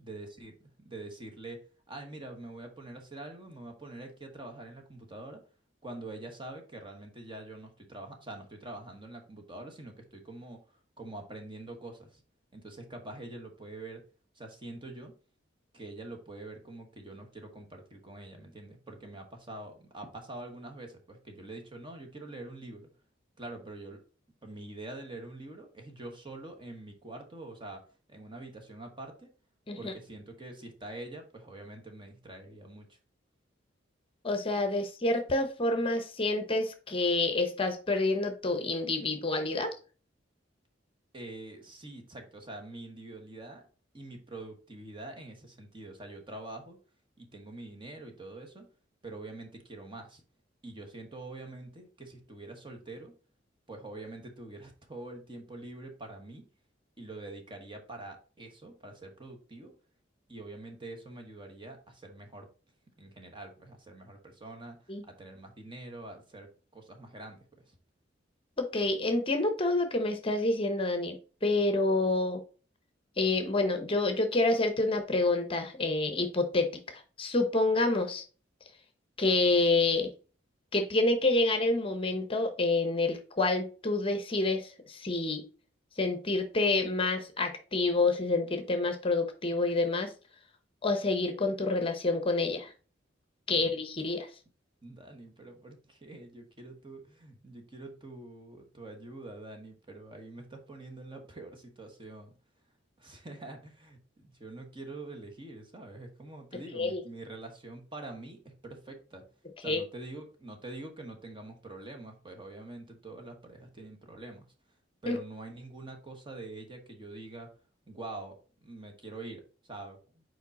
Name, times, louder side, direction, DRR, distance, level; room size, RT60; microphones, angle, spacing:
voice 1, 0.0-5.4 5.8-12.2 12.5-14.0 14.3-15.1 15.7-22.9 23.4-24.0 24.4-27.8 28.1-29.3 29.8-33.0 41.1-43.6 43.9-46.8 47.2-48.7 49.0-50.2 50.6-53.1 53.7-56.5 57.0-59.7 60.3-62.5 63.0-67.8 93.5-93.7 94.8-102.3 103.0-109.2 109.6-114.5 115.0-117.5 117.9-120.3, right 2 dB, 25° right, 4 dB, 1.1 m, -45 dB
voice 2, 34.2-39.7 64.9-65.0 68.6-72.4 73.2-78.2 79.2-80.1 80.7-85.4 86.0-90.1 90.8-92.7 93.5-94.3 106.7-107.0 109.6-109.8 115.1-115.2, left 2 dB, 30° left, 6 dB, 0.8 m, -28 dB
5.1 x 4.6 x 4.1 m, 0.37 s
head